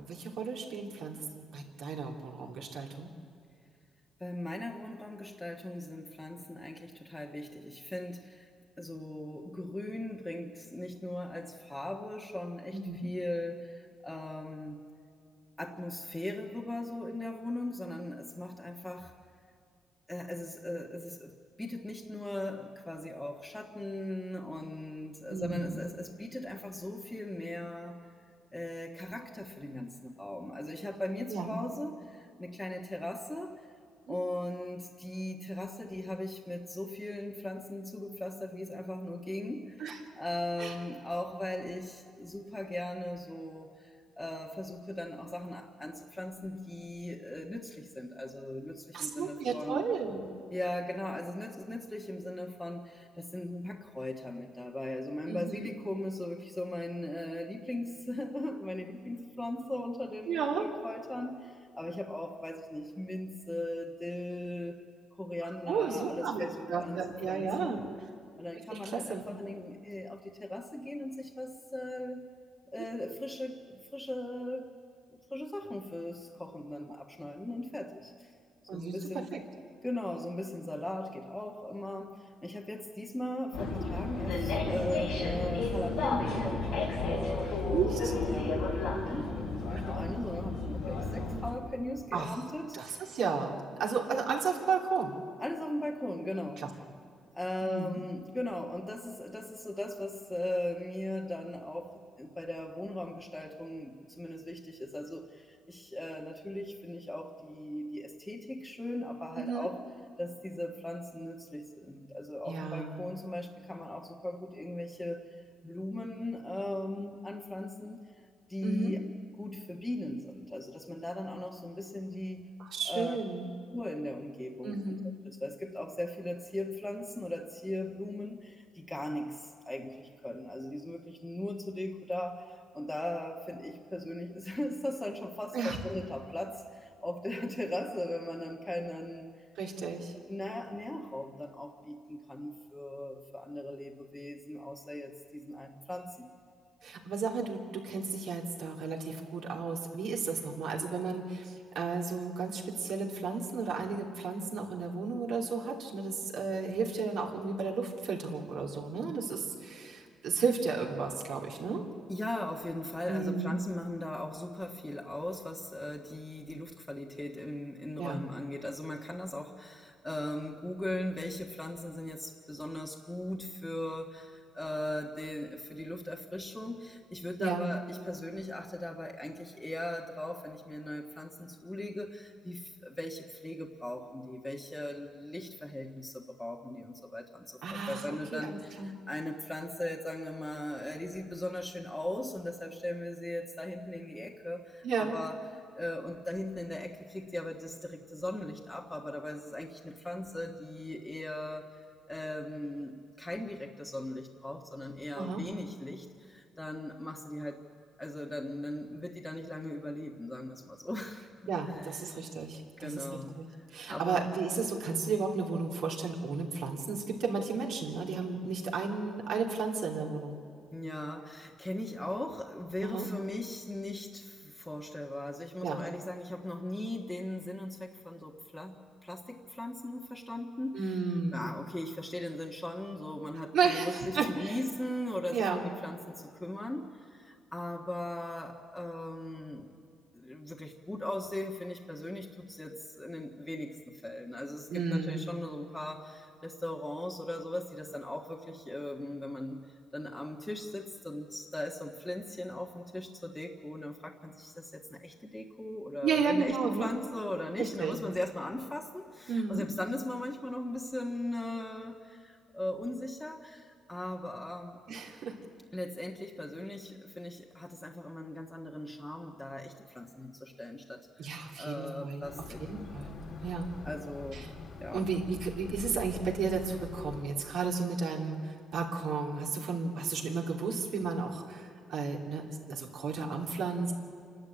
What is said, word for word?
Welche Rolle spielen Pflanzen bei deiner Wohnraumgestaltung? Bei meiner Wohnraumgestaltung sind Pflanzen eigentlich total wichtig. Ich finde, so Grün bringt nicht nur als Farbe schon echt Mhm. viel ähm, Atmosphäre rüber so in der Wohnung, sondern es macht einfach, äh, also es, äh, es ist, bietet nicht nur quasi auch Schatten und, äh, sondern es, es, Mhm. es bietet einfach so viel mehr äh, Charakter für den ganzen Raum. Also ich habe bei mir zu Ja. Hause eine kleine Terrasse und die Terrasse, die habe ich mit so vielen Pflanzen zugepflastert, wie es einfach nur ging. Ähm, auch weil ich super gerne so äh, versuche dann auch Sachen a- anzupflanzen, die äh, nützlich sind. Also nützlich Ach im Sinne so, ja von, toll. ja, genau, also nütz nützlich im Sinne von, das sind ein paar Kräuter mit dabei. Also mein Mhm. Basilikum ist so wirklich so mein äh, Lieblings meine Lieblingspflanze unter den, Ja. äh, Kräutern. Aber ich habe auch, weiß ich nicht, Minze, Dill, Oh, Koriander, alles super. versucht Ja, ja, ja, anzupflanzen. ja. Und dann kann Richtig man halt klasse. einfach in den äh, auf die Terrasse gehen und sich was äh, äh, frische frische frische Sachen fürs Kochen dann abschneiden und fertig. So Oh, 'n siehst du, perfekt. bisschen, genau, so 'n bisschen Salat geht auch immer. Ich habe jetzt diesmal vor paar Tagen The erst, next äh, station 'ne is Jalapeno Boston Exit Oh, for siehst du. City of London. Nicht nur eine, sondern habe habe gleich sechs Jalapenos Ach, geerntet. das ist ja also also alles auf dem Balkon? Alles aufm Balkon, genau. Klasse. Mhm. Ähm, genau, und das ist das ist so das, was, äh, mir dann auch bei der Wohnraumgestaltung zumindest wichtig ist. Also, ich äh, natürlich finde ich auch die die Ästhetik schön, aber halt auch, Mhm. dass diese Pflanzen nützlich sind. Also, aufm Ja. Balkon zum Beispiel kann man auch super gut irgendwelche Blumen, ähm, anpflanzen, die Mhm. gut für Bienen sind. Also, dass man da dann auch noch so 'n bisschen die, Ach, äh, schön. Natur in der Umgebung Mhm. unterstützt. Weil es gibt auch sehr viele Zierpflanzen oder Zierblumen, die gar nix eigentlich können. Also, die sind wirklich nur zur Deko da und da finde ich persönlich, ist ist das dann schon fast verschwendeter Platz auf der Terrasse, wenn man dann keinen Richtig. Nä Nährraum dann auch bieten kann für für andere Lebewesen, außer jetzt diesen einen Pflanzen. Aber sag mal, du du kennst dich ja jetzt da relativ gut aus. Wie ist das noch mal? Also, wenn man, äh, so ganz spezielle Pflanzen oder einige Pflanzen auch in der Wohnung oder so hat, ne, das, äh, hilft ja dann auch irgendwie bei der Luftfilterung oder so, ne? Das ist das hilft ja irgendwas, glaube ich, ne? Ja, auf jeden Fall. Also, Pflanzen Mhm. machen da auch super viel aus, was, äh, die die Luftqualität in Ja. Innenräumen angeht. Also, man kann das auch, ähm, googeln, welche Pflanzen sind jetzt besonders gut für, äh, den für die Lufterfrischung. Ich würde da Ja. aber ich persönlich achte dabei eigentlich eher drauf, wenn ich mir neue Pflanzen zulege, wie f welche Pflege brauchen die, welche Lichtverhältnisse brauchen die und so weiter und so fort. Weil Ach, wenn du okay, dann alles klar. eine Pflanze, jetzt sagen wir mal, äh, die sieht besonders schön aus und deshalb stellen wir sie jetzt da hinten in die Ecke, Ja. aber äh, und da hinten in der Ecke kriegt sie aber das direkte Sonnenlicht ab, aber dabei ist es eigentlich 'ne Pflanze, die eher, ähm, kein direktes Sonnenlicht braucht, sondern eher Aha. wenig Licht, dann machst du die halt, also, dann dann wird die da nicht lange überleben, sagen wir's mal so. Ja, das ist richtig. Das ist Genau. richtig. Aber Aber wie ist das so? Kannst du dir überhaupt 'ne Wohnung vorstellen ohne Pflanzen? Es gibt ja manche Menschen, ne, die haben nicht ein eine Pflanze in der Wohnung. ja, kenne ich auch, wäre Aha. für mich nicht vorstellbar. Also, ich muss auch Ja. ehrlich sagen, ich habe noch nie den Sinn und Zweck von so Pfla Plastikpflanzen verstanden. Ja, okay, Mhm. ich verstehe den Sinn schon, so man hat keine Lust, sich zu gießen oder sich um die Ja. Pflanzen zu kümmern. Aber, ähm, wirklich gut aussehen, finde ich persönlich, tut's jetzt in den wenigsten Fällen. Also, es gibt natürlich schon so 'n Mhm. paar Restaurants oder so was, die das dann auch wirklich, ähm, wenn man dann am Tisch sitzt und da ist so 'n Pflänzchen aufm Tisch zur Deko und dann fragt man sich: „Ist das jetzt 'ne echte Deko Ja, oder ja, 'ne echte genau, ne? Pflanze oder nicht?“ Und dann muss man sie Richtig. erst mal anfassen. Und selbst dann ist Mhm. man manchmal noch 'n bisschen, äh, äh, unsicher. Aber letztendlich persönlich, finde ich, hat es einfach immer 'n ganz anderen Charme, da echte Pflanzen hinzustellen statt, Ja, auf jeden äh, Fall, auf Plastik. jeden Fall. Ja. Also, Und ja. wie wie k wie ist es eigentlich bei dir dazu gekommen, jetzt grade so mit deinem Balkon? Hast du von hast du schon immer gewusst, wie man auch, äh, ne, s also Kräuter anpflanzt?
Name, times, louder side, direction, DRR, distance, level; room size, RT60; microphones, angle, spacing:
voice 1, 0.0-3.1 12.7-13.1 25.3-25.8 31.3-31.5 34.1-34.2 39.8-40.0 40.6-40.7 48.9-50.2 55.3-55.7 60.3-60.6 65.7-67.8 68.7-69.3 72.8-72.9 78.7-78.9 79.3-79.4 87.7-88.1 92.1-92.4 92.7-95.1 96.6-96.7 97.6-98.0 109.4-109.7 112.5-113.0 118.6-118.9 122.7-123.5 124.6-125.0 135.5-135.8 139.6-140.1 146.8-161.8 163.1-163.5 168.0-168.2 177.4-177.7 187.6-188.9 194.8-195.2 205.2-205.4 211.5-213.0 213.4-213.5 213.7-220.4 222.8-223.1 225.6-225.8 230.7-231.4 233.5-234.5 235.3-235.6 244.7-245.3 256.0-256.9 257.6-257.9 259.3-259.6 264.9-265.3 271.2-272.3 272.7-273.7 274.3-274.4 274.9-283.9, right 5 dB, 75° right, 0 dB, 3.0 m, -33 dB
voice 2, 4.2-8.5 8.8-14.9 15.6-19.1 20.1-21.3 21.6-28.0 28.5-33.7 34.1-49.9 50.5-64.8 65.2-67.8 68.4-72.3 72.7-74.8 75.3-78.3 78.7-79.3 79.8-87.6 87.9-92.8 95.4-96.6 97.3-109.8 110.2-118.1 118.5-119.1 119.4-122.5 122.8-123.2 123.7-125.0 125.2-139.3 140.3-146.3 162.1-195.5 195.7-207.6 208.0-212.2 212.8-214.2 220.7-231.0 231.3-239.7 240.1-264.8 265.7-272.7 273.8-274.5 274.8-275.1, left 1 dB, 10° left, 0 dB, 1.5 m, -39 dB
sound 1, 83.5-91.5, left 3 dB, 90° left, 4.1 m, -33 dB
sound 2, 272.2-277.3, left 3 dB, 65° left, 2.2 m, -45 dB
28.0 x 12.5 x 8.7 m, 2.3 s
cardioid pair, 90°, 0 cm